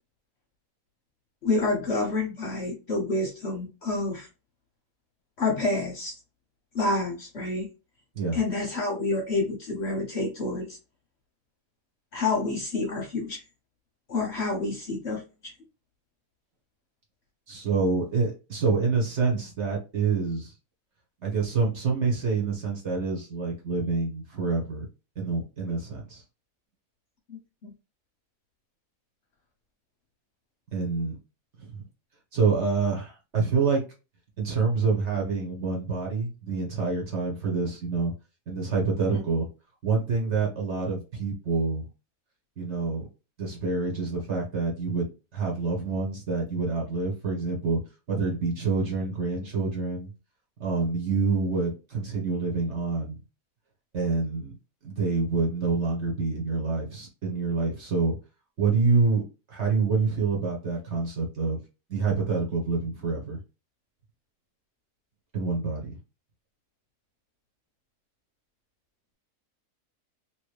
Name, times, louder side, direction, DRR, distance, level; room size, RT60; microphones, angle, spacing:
voice 1, 1.4-4.3 5.4-6.2 6.7-7.7 8.3-10.8 12.1-13.4 14.1-15.5 27.3-27.7 39.1-39.2, left 3 dB, 55° left, 1 dB, 0.9 m, -28 dB
voice 2, 17.5-20.5 21.2-24.9 25.2-26.2 30.7-31.2 31.6-31.8 32.3-33.8 34.4-38.1 38.5-39.5 39.8-41.9 42.6-43.1 43.4-47.8 48.1-50.1 50.6-53.2 53.9-54.5 54.8-58.1 58.6-59.2 59.5-61.6 61.9-63.4 65.3-66.0, right 4 dB, 50° right, -1 dB, 1.1 m, -27 dB
3.0 x 2.6 x 3.1 m, 0.30 s
omnidirectional pair, 1.7 m